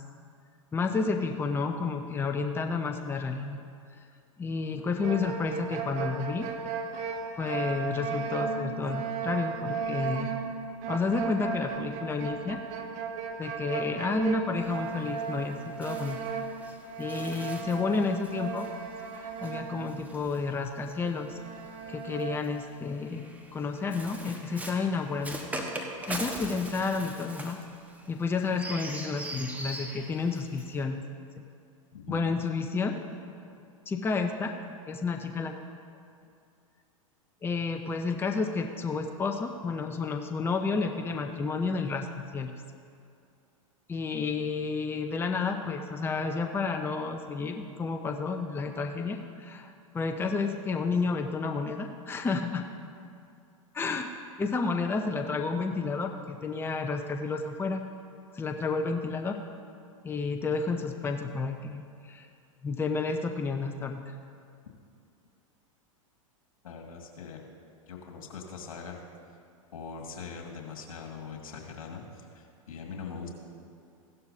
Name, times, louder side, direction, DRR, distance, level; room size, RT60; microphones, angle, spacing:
voice 1, 0.7-3.6 4.4-6.5 7.4-10.3 10.9-12.6 13.4-16.2 17.0-18.7 19.1-21.4 21.9-25.4 26.1-27.6 28.1-31.0 32.1-33.0 33.3-33.4 33.9-35.5 37.4-42.5 43.9-52.6 53.7-54.1 54.4-57.8 58.3-59.4 60.0-62.3 62.6-64.1, left 4 dB, 15° left, 5 dB, 0.6 m, -31 dB
sound 1, 5.0-20.4 20.7-20.8 21.2-22.4, right 6 dB, 45° right, 1.4 m, -35 dB
Bird, 14.6-21.1 22.0-30.8, right 1 dB, 10° right, 1.2 m, -42 dB
voice 2, 31.9-32.2 66.6-67.4 67.9-69.0 69.7-73.3, left 5 dB, 80° left, 0 dB, 2.0 m, -42 dB
15.5 x 12.0 x 2.7 m, 2.5 s
hypercardioid pair, 105°, 18 cm